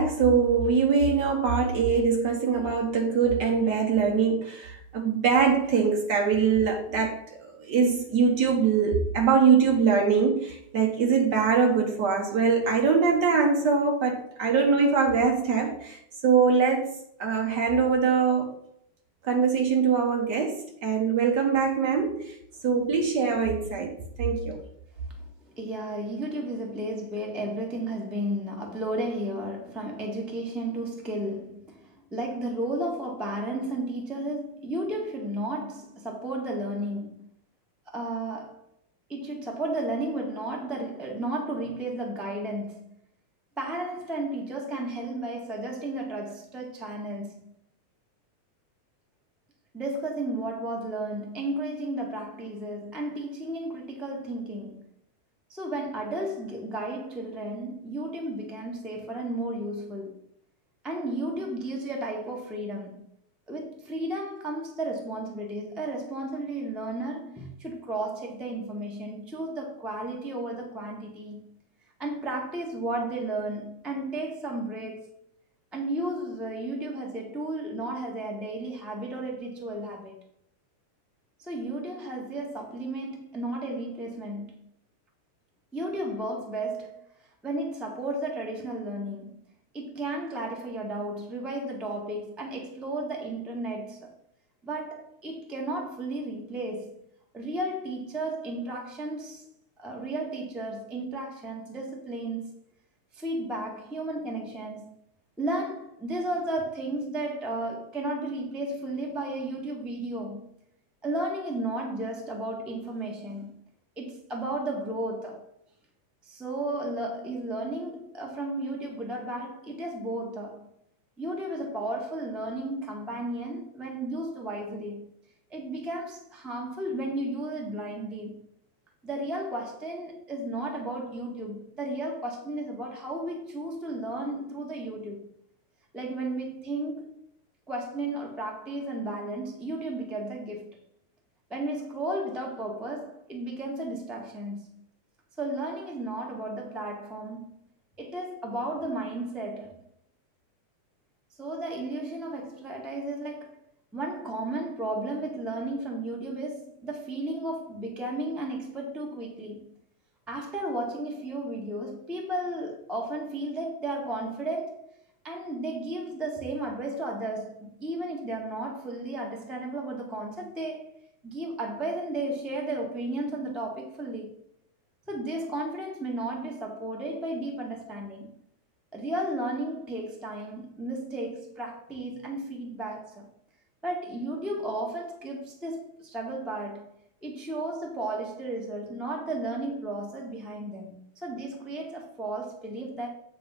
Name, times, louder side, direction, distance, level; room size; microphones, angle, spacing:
voice 1, 0.0-7.2 7.5-18.5 19.2-22.4 22.6-24.6, right 5 dB, 75° right, 0.9 m, -23 dB
voice 2, 25.2-37.3 37.9-38.6 39.1-43.0 43.6-47.5 49.7-54.8 55.5-60.2 60.8-63.0 63.5-71.6 72.0-75.1 75.7-80.2 81.4-84.7 85.7-87.0 87.4-89.4 89.7-94.1 94.6-97.0 97.3-99.5 99.8-102.5 103.1-105.0 105.4-110.5 111.0-113.6 114.0-115.5 116.2-120.7 121.2-125.1 125.5-128.5 129.0-135.3 135.9-137.1 137.7-140.8 141.5-144.8 145.4-147.5 148.0-149.8 151.4-153.6 153.9-159.8 160.3-164.9 165.2-170.9 171.2-174.4 175.1-178.3 178.9-183.2 183.8-186.9 187.2-191.0 191.2-193.1, right 1 dB, ahead, 0.6 m, -33 dB
8.5 x 4.2 x 5.6 m
omnidirectional pair, 3.4 m